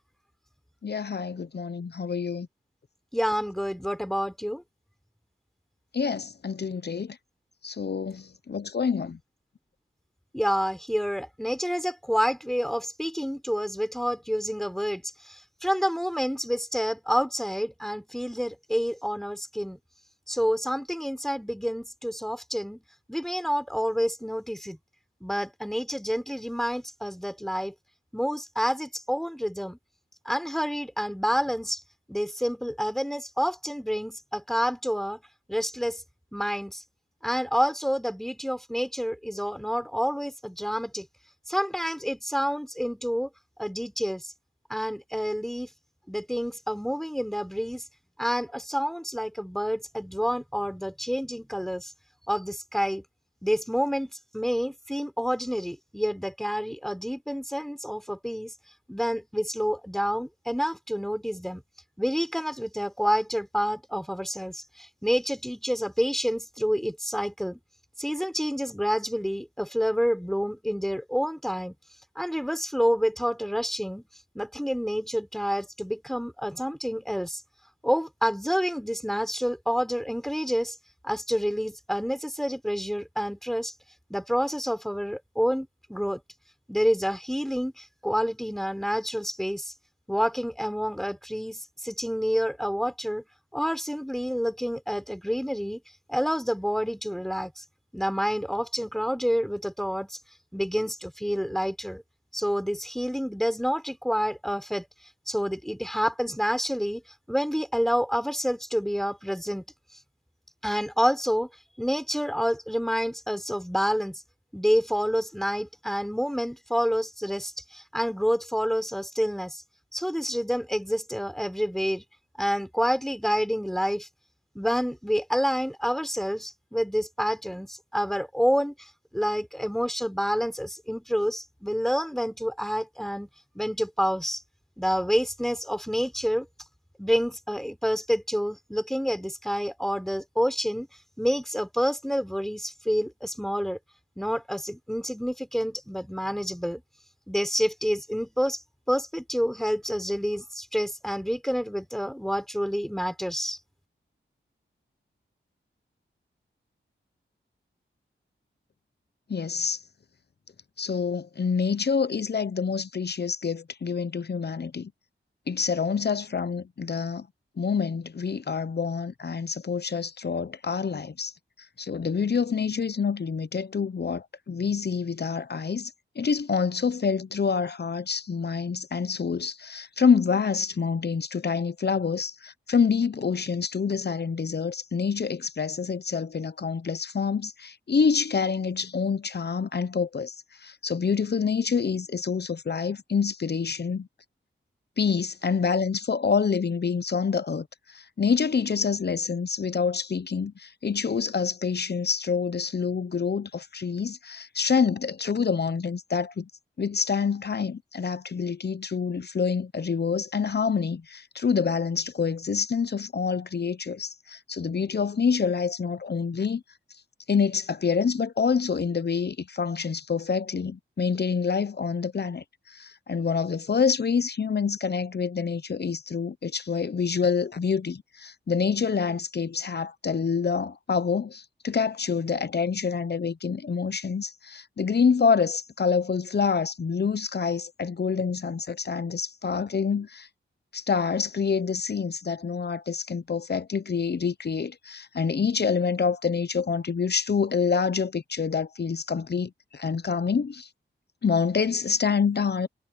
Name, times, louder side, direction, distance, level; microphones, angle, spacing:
voice 1, 0.8-2.5 5.9-7.2 7.6-9.2 159.3-159.8 160.8-164.9 165.5-167.3 167.6-171.3 171.8-175.9 176.2-190.4 190.6-194.1 195.0-197.7 197.9-206.5 206.8-216.6 217.3-240.3 240.7-250.7 251.2-252.7, left 6 dB, 55° left, 0.9 m, -27 dB
voice 2, 3.1-4.6 10.3-19.8 20.3-22.8 23.1-24.8 25.2-27.7 28.1-29.8 30.3-31.8 32.1-35.2 35.5-36.0 36.3-36.8 37.2-41.1 41.5-43.3 43.6-44.3 44.7-45.7 46.1-47.8 48.2-51.9 52.2-53.0 53.4-58.5 58.9-61.6 62.0-67.6 68.0-71.8 72.2-74.1 74.4-77.4 77.8-80.8 81.0-83.7 84.1-86.2 86.7-89.7 90.1-93.2 93.5-95.8 96.1-97.6 97.9-100.2 100.5-102.0 102.3-104.9 105.3-107.0 107.3-109.6 110.6-111.5 111.8-114.2 114.5-119.6 119.9-122.0 122.4-124.1 124.6-133.3 133.6-134.4 134.8-136.5 137.0-140.9 141.2-143.8 144.2-146.8 147.3-153.6, equal, ahead, 5.4 m, -28 dB
wide cardioid pair, 65°, 20 cm